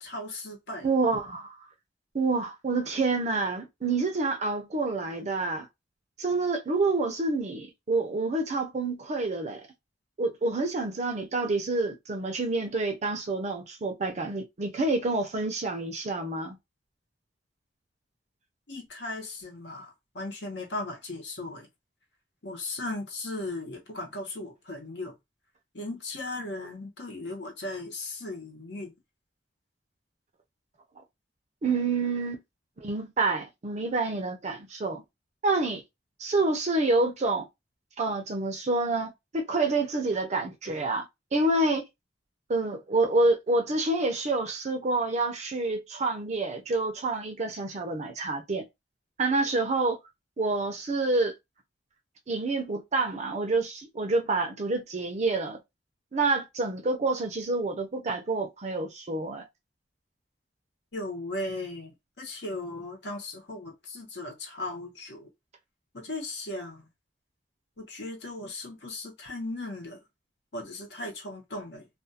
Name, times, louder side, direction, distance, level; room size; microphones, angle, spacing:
voice 1, 0.0-0.9 18.7-21.7 22.4-25.1 25.7-28.9 60.9-65.3 65.9-66.9 67.8-70.0 70.5-71.9, left 2 dB, 70° left, 1.0 m, -37 dB
voice 2, 0.8-1.6 2.1-5.7 6.2-9.7 10.2-16.6 31.6-32.4 32.8-35.0 35.4-35.8 36.2-37.5 38.0-41.1 41.3-41.8 42.5-48.7 49.2-50.0 50.4-51.3 52.3-55.6 56.1-59.4, right 3 dB, 40° right, 0.5 m, -28 dB
2.4 x 2.3 x 2.7 m
head